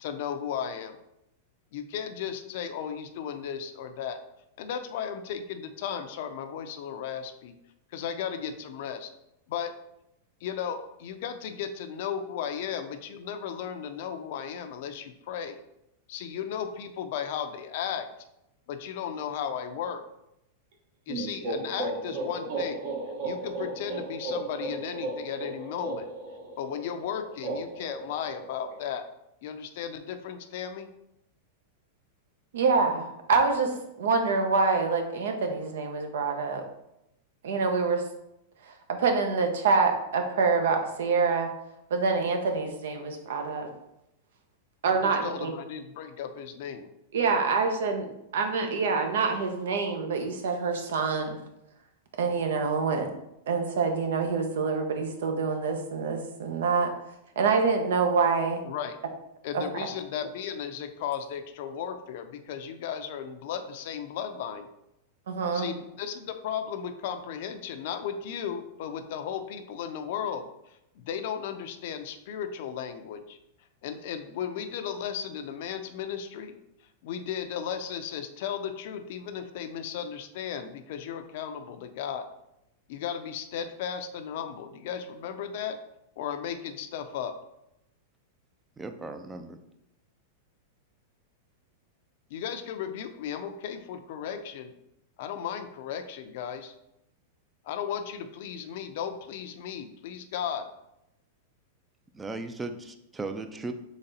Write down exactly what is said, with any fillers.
to know who I am. You can't just say, oh, he's doing this or that. And that's why I'm taking the time. Sorry, my voice is a little raspy because I got to get some rest. But, you know, you got to get to know who I am, but you'll never learn to know who I am unless you pray. See, you know people by how they act, but you don't know how I work. You see, an act is one thing. You can pretend to be somebody in anything at any moment. But when you're working, you can't lie about that. You understand the difference, Tammy? Yeah, I was just wondering why, like, Anthony's name was brought up. You know, we were, I put in the chat a prayer about Sierra, but then Anthony's name was brought up. Or not. I told him I didn't bring up his name. Yeah, I said, I'm not, yeah, not his name, but you said her son. And, you know, went and said, you know, he was delivered, but he's still doing this and this and that. And I didn't know why. Right. And okay. The reason that being is it caused extra warfare because you guys are in blood, the same bloodline. Uh-huh. See, this is the problem with comprehension, not with you, but with the whole people in the world. They don't understand spiritual language. And, and when we did a lesson in the man's ministry, we did a lesson that says, tell the truth, even if they misunderstand, because you're accountable to God. You got to be steadfast and humble. Do you guys remember that? Or am I making stuff up? Yep, I remember. You guys can rebuke me. I'm okay for correction. I don't mind correction, guys. I don't want you to please me. Don't please me. Please God. No, you said tell the truth.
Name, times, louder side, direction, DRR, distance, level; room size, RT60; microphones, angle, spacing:
voice 1, 0.0-1.0 1.7-4.2 4.6-7.5 7.9-9.1 9.5-9.7 10.4-15.6 16.1-18.1 18.7-20.0 21.1-22.8 23.2-26.1 26.6-29.1 29.4-30.9 45.0-46.9 58.7-59.0 59.4-64.7 65.5-70.5 71.0-73.4 73.8-76.5 77.0-82.3 82.9-85.8 86.2-87.4 92.3-94.7 95.2-96.7 97.6-100.7, left 8 dB, 60° left, 8 dB, 0.5 m, -35 dB
sound 1, 21.1-28.8, right 2 dB, 60° right, 1.1 m, -35 dB
voice 2, 32.5-36.6 37.4-38.0 38.7-41.5 41.9-43.7 44.8-45.5 47.1-48.1 48.3-51.4 52.2-53.1 53.5-56.9 57.4-58.6 59.5-59.9 65.3-65.7, right 4 dB, 80° right, 5 dB, 0.8 m, -26 dB
voice 3, 88.8-89.6 102.1-103.7, right 3 dB, 15° right, 7 dB, 0.4 m, -37 dB
4.1 x 3.2 x 4.0 m, 0.84 s
supercardioid pair, 135°, 0 cm